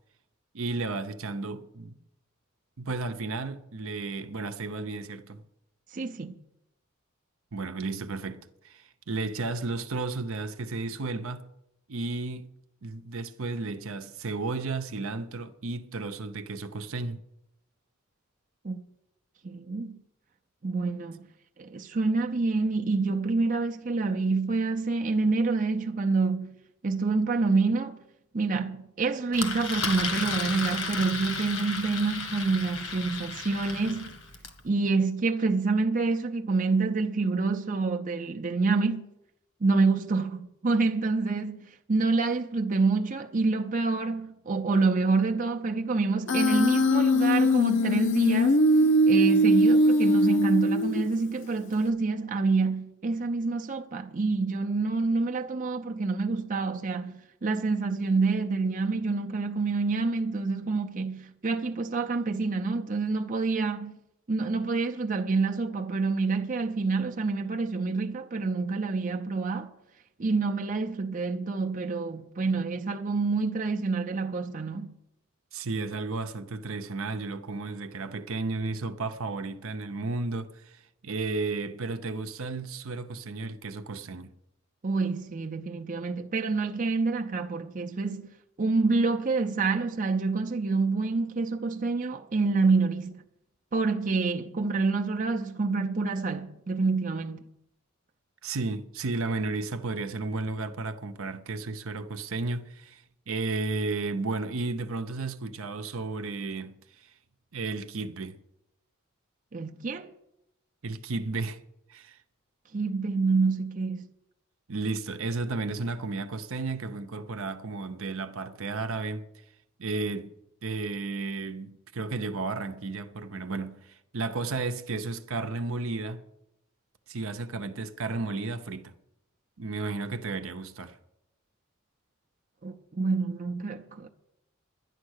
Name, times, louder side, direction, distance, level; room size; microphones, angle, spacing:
voice 1, 0.5-2.0 2.8-5.4 7.5-11.5 11.9-12.5 12.8-17.2 75.5-84.3 98.4-106.7 107.0-107.1 107.5-108.4 110.8-111.6 111.9-112.2 114.7-119.3 119.8-120.3 120.6-126.2 127.1-128.9 129.6-131.0, right 3 dB, 70° right, 0.8 m, -33 dB
voice 2, 5.9-6.3 18.6-18.8 19.4-20.0 20.6-21.3 21.6-26.5 26.8-28.0 28.3-34.2 34.6-39.1 39.6-48.7 49.1-63.9 64.3-69.7 70.2-74.9 84.8-88.3 88.6-93.2 93.7-97.4 109.5-110.1 112.7-114.1 132.6-134.1, right 3 dB, 40° right, 0.6 m, -27 dB
Engine, 29.3-34.6, left 4 dB, 75° left, 1.5 m, -33 dB
Human voice, 46.3-51.3, equal, 60° left, 0.7 m, -21 dB
11.0 x 10.5 x 6.4 m
head